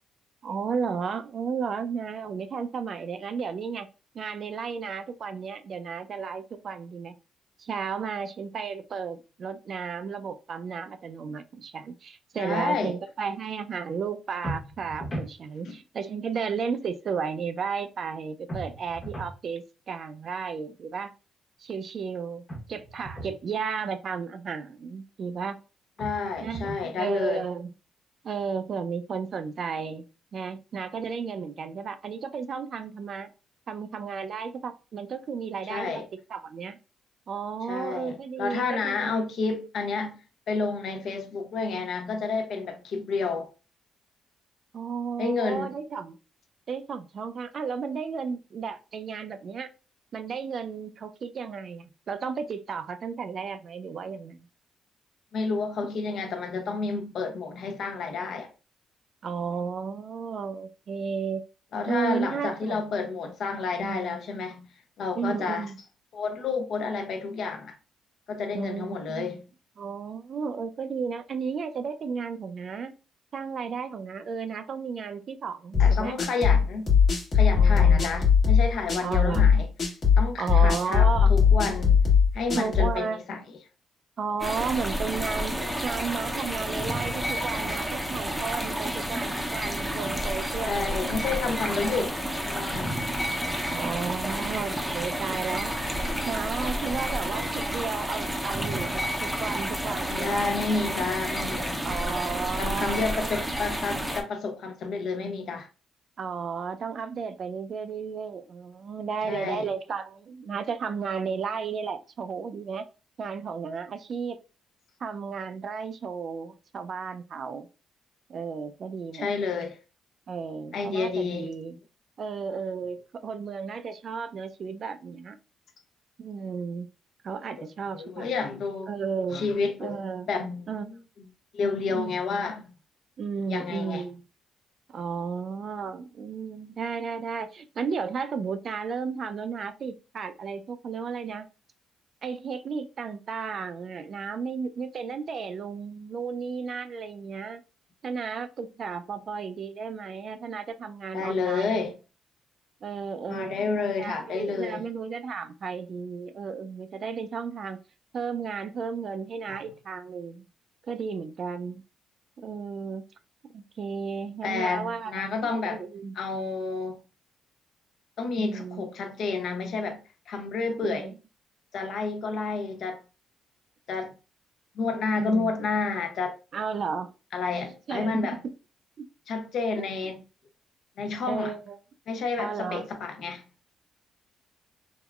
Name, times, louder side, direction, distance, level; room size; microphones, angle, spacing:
voice 1, 0.4-3.9 4.1-7.2 7.6-21.1 21.6-22.4 22.7-25.6 26.4-27.7 28.2-30.1 30.3-33.3 33.7-36.8 37.3-39.2 44.7-46.2 46.7-49.7 50.1-54.4 59.2-61.4 61.9-62.8 63.8-64.2 65.2-65.8 68.5-69.4 69.8-72.9 73.3-76.2 77.6-78.3 79.0-79.5 80.4-81.3 82.5-83.2 84.2-85.5 85.8-91.4 93.7-95.7 96.3-100.8 101.8-103.3 106.2-112.8 113.2-114.4 115.0-117.7 118.3-119.3 120.3-121.7 122.2-125.4 126.2-126.9 127.2-128.3 128.9-129.4 129.8-130.3 130.7-130.9 131.9-132.2 133.2-134.2 134.9-141.5 142.2-147.6 148.0-151.7 152.8-157.8 158.1-160.5 160.9-161.8 162.4-163.0 163.5-166.1 168.4-168.9 170.8-171.1 175.2-175.5 176.5-177.1 177.5-177.6 177.9-178.3 179.0-179.1 179.8-179.9 181.3-181.8 182.4-182.8, right 6 dB, 55° right, 0.3 m, -33 dB
voice 2, 12.4-13.0 15.6-15.8 26.0-27.5 35.7-36.0 37.7-40.2 40.5-43.5 45.2-45.7 55.3-58.5 61.7-64.7 65.0-65.7 66.1-67.8 68.3-69.4 75.8-76.9 77.3-79.7 80.2-82.0 82.3-83.4 90.6-92.1 92.5-93.0 100.1-101.8 102.6-105.7 109.2-109.7 119.1-119.8 120.7-121.5 127.6-127.7 127.9-128.9 129.3-130.0 130.3-130.7 131.5-132.7 133.5-134.0 151.1-151.9 153.3-154.8 159.5-159.6 164.4-165.8 166.1-167.0 168.2-170.0 170.3-171.1 171.7-173.0 173.9-174.1 174.7-176.4 177.3-178.4 179.3-180.2 181.0-181.5 182.1-183.4, left 4 dB, 70° left, 0.6 m, -30 dB
sound 1, 14.4-15.4 18.5-19.4 22.5-23.4 26.0-26.9, right 1 dB, 25° left, 0.9 m, -37 dB
sound 2, 75.7-82.9, left 6 dB, 50° left, 1.1 m, -20 dB
sound 3, 84.4-104.2, equal, ahead, 0.5 m, -30 dB
3.5 x 2.1 x 2.3 m
cardioid pair, 90°, 0 cm